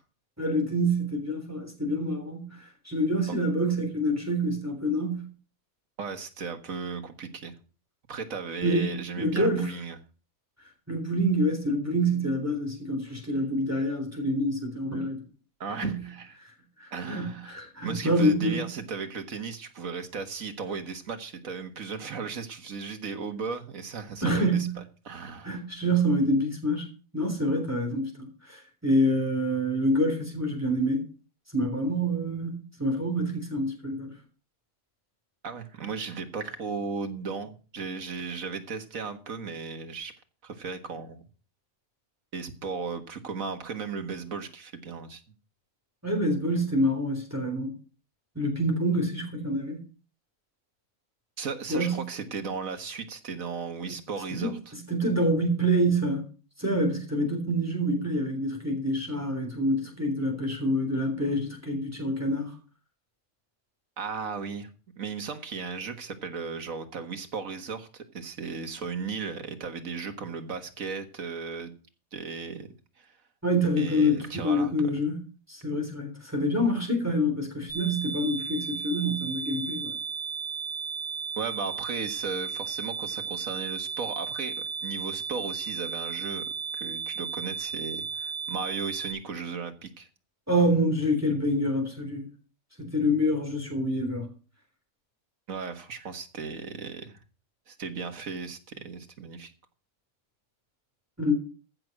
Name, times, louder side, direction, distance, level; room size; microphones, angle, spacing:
voice 1, 0.4-5.3 8.6-9.8 10.9-15.2 15.8-16.0 16.8-18.7 24.2-24.7 25.4-26.9 27.1-31.1 31.5-34.1 46.0-47.8 48.4-49.8 51.7-52.0 54.3-56.2 56.6-62.6 73.4-75.2 75.5-80.0 90.5-92.3 92.8-94.3 101.2-101.3, equal, 10° right, 3.5 m, -27 dB
voice 2, 6.0-7.6 8.1-10.0 15.6-16.4 16.9-17.6 17.8-25.6 35.4-40.1 40.4-41.2 42.3-45.2 51.4-54.6 64.0-64.7 65.0-71.7 72.1-72.7 73.0-73.2 73.8-74.7 81.4-84.5 84.8-86.4 86.7-90.1 95.5-97.2 97.7-99.5, right 5 dB, 70° right, 1.9 m, -36 dB
sound 1, 77.7-89.1, right 6 dB, 60° left, 4.6 m, -34 dB
14.5 x 6.3 x 6.6 m
omnidirectional pair, 1.5 m